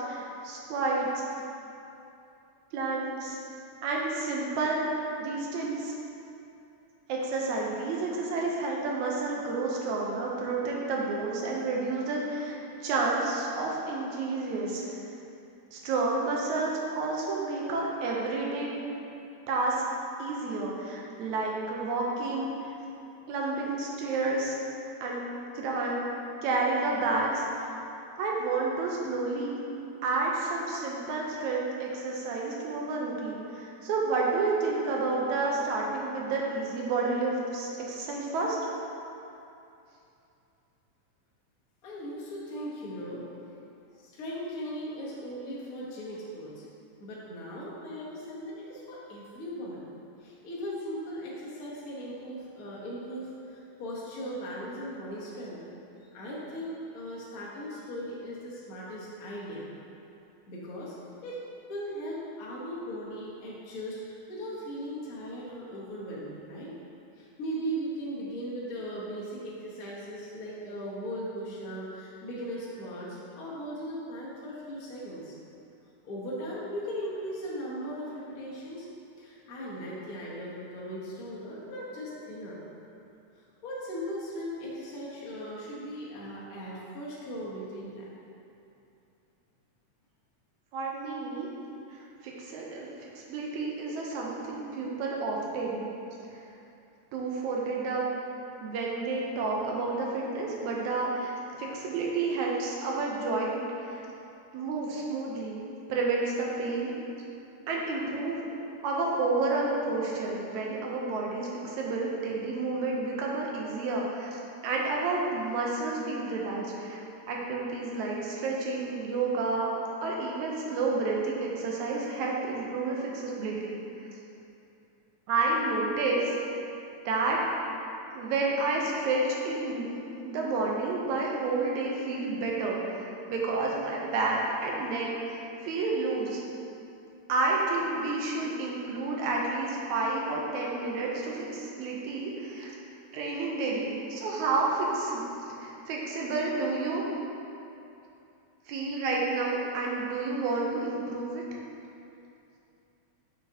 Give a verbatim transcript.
squats, planks, and simple resistance exercise. These exercises help the muscle grow stronger, protect the bones, and reduce the chance of injuries. Strong muscles also make a everyday task easier, like walking, climbing stairs, and cra- carrying a bags. I want to slowly add some simple strength exercise to our routine. So, what do you think about the starting with the easy body lifts exercise first? I used to think, you know, strength training is only for gym experts. But now I understand that it is for everyone. Even simple exercise can improve, uh, improve posture, balance, and body strength. I think uh, starting slowly is the smartest idea because it will help our body adjust without feeling tired or overwhelmed, right? Maybe we can begin with the basic exercises like a wall push up, beginner squats, or holding a plank for a few seconds. Over time, we can increase the number of repetitions. I like the idea of becoming stronger, not just thinner. What simple strength exercise uh, should we uh, add first to our routine plan? For me, fix- flexibility is a something people often to forget the when they talk about the fitness, but the flexibility helps our joint move smoothly, prevents the pain, and improve our overall posture. When our body is flexible, daily movement become a easier and our muscles feel relaxed. Activities like stretching, yoga, or even slow breathing exercise help improve the flexibility. I notice that when I stretch in the morning, my whole day feel better because my back and neck feel loose. I think we should include at least five or ten minutes to flexibility training daily. So how fix- flexible do you feel right now and do you want to improve it?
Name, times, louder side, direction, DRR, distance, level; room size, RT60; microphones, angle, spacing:
voice 1, 0.1-1.1 2.7-3.4 3.8-5.9 7.1-12.6 12.8-14.8 15.7-18.7 19.5-19.8 20.2-22.7 23.3-24.6 25.0-25.2 25.6-26.0 26.4-27.4 28.2-29.5 30.0-38.6 90.7-91.5 92.2-92.9 93.2-95.9 97.1-98.1 98.6-103.6 103.9-104.0 104.5-105.6 105.9-106.9 107.7-108.4 108.8-119.7 120.0-123.8 125.3-126.2 127.1-127.4 128.1-129.9 130.2-136.4 137.3-142.7 143.1-145.2 145.6-147.0 148.7-151.4, right 3 dB, 85° right, -2 dB, 2.1 m, -30 dB
voice 2, 41.8-43.2 44.0-46.7 47.0-49.8 50.2-55.6 56.1-59.7 60.5-60.9 61.2-61.4 61.7-66.7 67.2-75.3 76.0-78.9 79.2-82.6 83.6-88.1, equal, 60° left, -6 dB, 0.9 m, -38 dB
6.5 x 6.2 x 2.8 m, 2.7 s
omnidirectional pair, 3.3 m